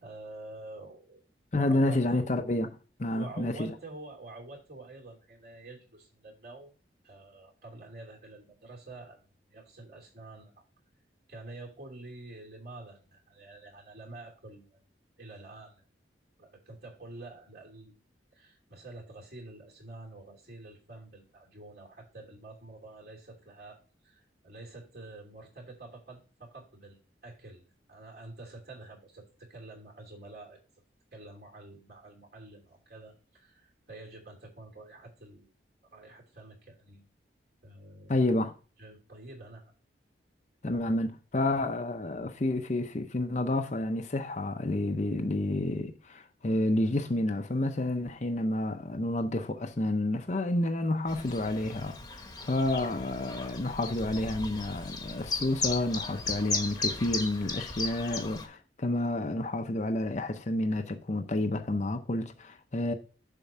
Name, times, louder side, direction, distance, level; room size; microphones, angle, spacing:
voice 1, 0.0-1.2 1.5-2.3 3.1-6.7 7.0-10.6 11.3-14.8 15.2-15.8 16.4-18.0 18.3-27.6 27.9-30.6 31.1-35.5 35.9-37.1 37.6-38.4 38.8-39.7, right 2 dB, 60° right, 2.9 m, -48 dB
voice 2, 1.5-3.7 38.1-38.5 40.6-62.9, left 1 dB, 40° left, 0.7 m, -30 dB
Chirp tweet, 51.1-58.5, left 3 dB, 20° left, 1.1 m, -36 dB
7.2 x 4.6 x 5.5 m
head